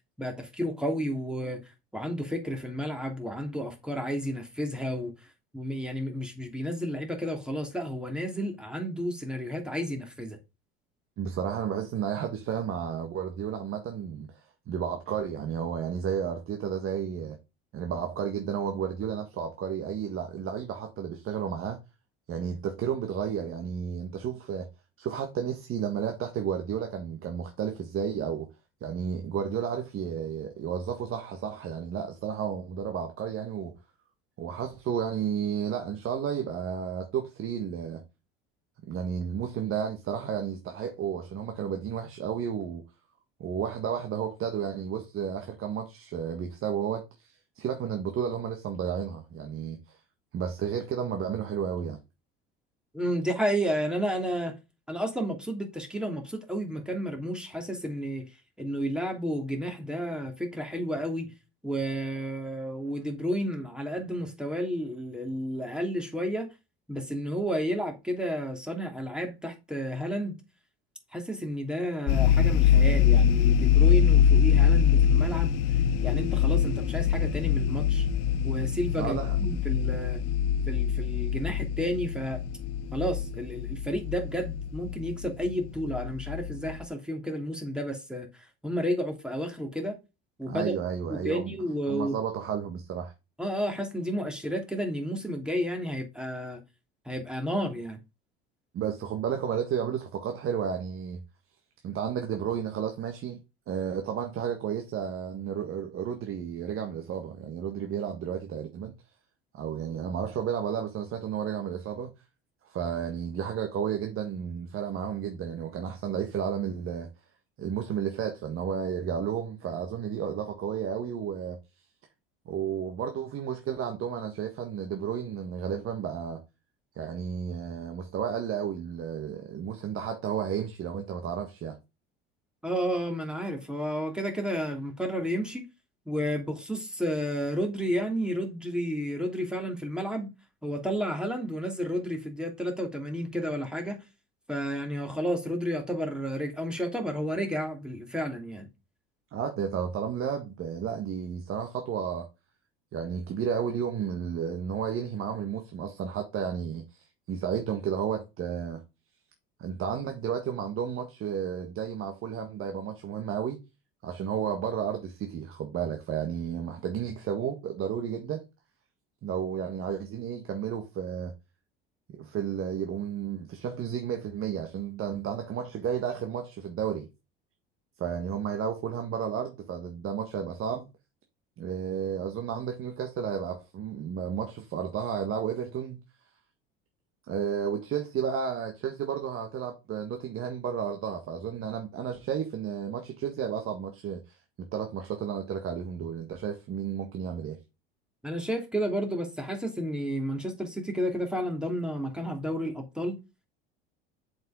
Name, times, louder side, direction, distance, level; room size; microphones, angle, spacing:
voice 1, 0.2-1.6 1.9-5.1 5.5-10.4 52.9-54.5 54.9-58.3 58.6-61.3 61.6-66.5 66.9-70.4 71.1-75.6 76.0-78.1 78.4-80.2 80.6-82.4 82.9-88.3 88.6-90.0 90.4-90.7 91.1-92.2 93.4-96.6 97.1-98.0 132.6-135.6 136.1-140.3 140.6-144.0 144.5-148.7 198.2-203.2, equal, 5° right, 2.9 m, -31 dB
voice 2, 11.2-14.4 14.7-17.4 17.7-21.8 22.3-24.7 25.0-28.5 28.8-33.7 34.4-38.0 38.9-42.8 43.4-50.0 50.3-52.0 79.0-79.4 90.5-91.5 91.9-93.1 98.7-101.2 101.8-103.4 103.7-108.9 109.5-112.1 112.6-117.1 117.6-121.6 122.4-126.4 126.9-131.7 149.3-152.3 152.9-158.8 159.6-163.6 164.0-168.4 169.2-171.3 172.1-177.1 178.0-180.8 181.6-186.0 187.3-197.6, right 8 dB, 45° right, 1.5 m, -32 dB
sound 1, 72.1-86.8, left 8 dB, 55° left, 0.6 m, -24 dB
7.5 x 5.6 x 3.7 m
hypercardioid pair, 75°, 29 cm